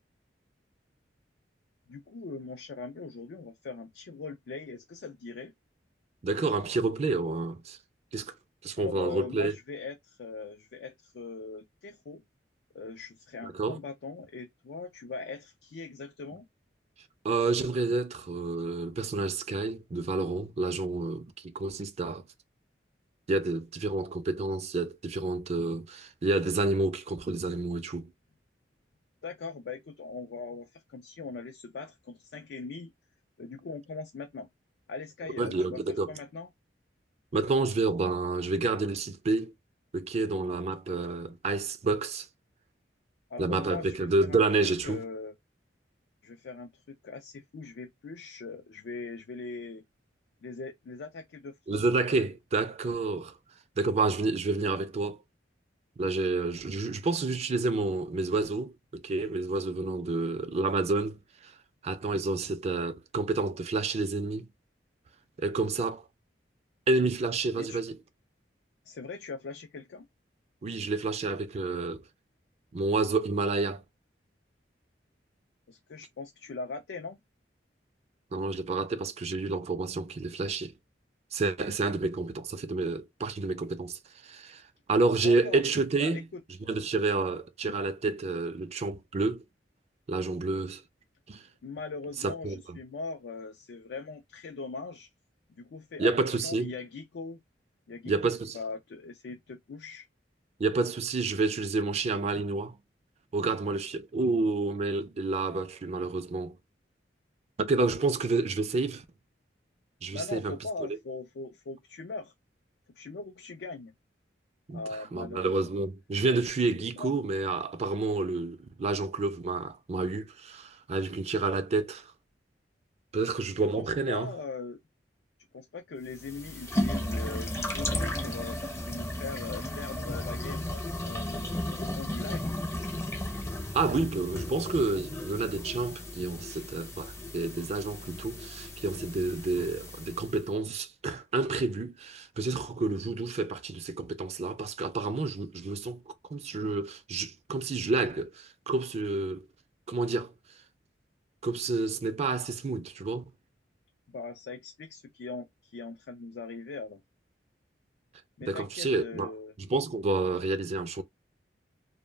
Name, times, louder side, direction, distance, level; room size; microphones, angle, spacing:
voice 1, 1.9-5.5 8.8-12.2 12.7-16.5 29.2-32.9 33.4-34.5 34.9-36.5 43.3-45.3 46.2-49.8 50.4-51.8 67.5-67.8 68.9-70.1 75.7-77.2 85.2-85.6 85.9-86.4 91.6-95.1 95.6-97.4 97.9-100.1 110.1-112.3 112.9-113.9 114.7-115.5 117.0-117.1 123.7-124.8 125.5-132.6 154.1-157.0 158.4-159.5, left 4 dB, 65° left, 0.4 m, -40 dB
voice 2, 6.2-7.8 8.1-8.3 8.6-9.6 13.4-13.8 17.2-22.2 23.3-28.1 35.4-36.1 37.3-39.5 39.9-42.3 43.4-45.0 51.7-53.4 53.8-55.2 56.0-61.5 61.8-64.5 65.4-66.0 66.9-68.0 70.6-72.0 72.7-73.8 78.3-80.7 81.3-84.6 84.9-86.2 86.7-89.4 90.1-90.8 91.3-91.4 92.2-92.8 96.0-96.7 98.1-98.6 100.6-102.8 103.3-106.6 107.6-109.0 110.0-110.5 110.9-111.0 114.7-114.8 115.1-122.1 123.1-124.3 133.7-149.5 149.9-150.3 151.4-153.2 158.5-159.3 159.7-161.0, right 3 dB, 35° right, 0.4 m, -29 dB
sound 1, 126.1-140.4, left 1 dB, 15° left, 0.5 m, -35 dB
2.2 x 2.1 x 3.2 m
head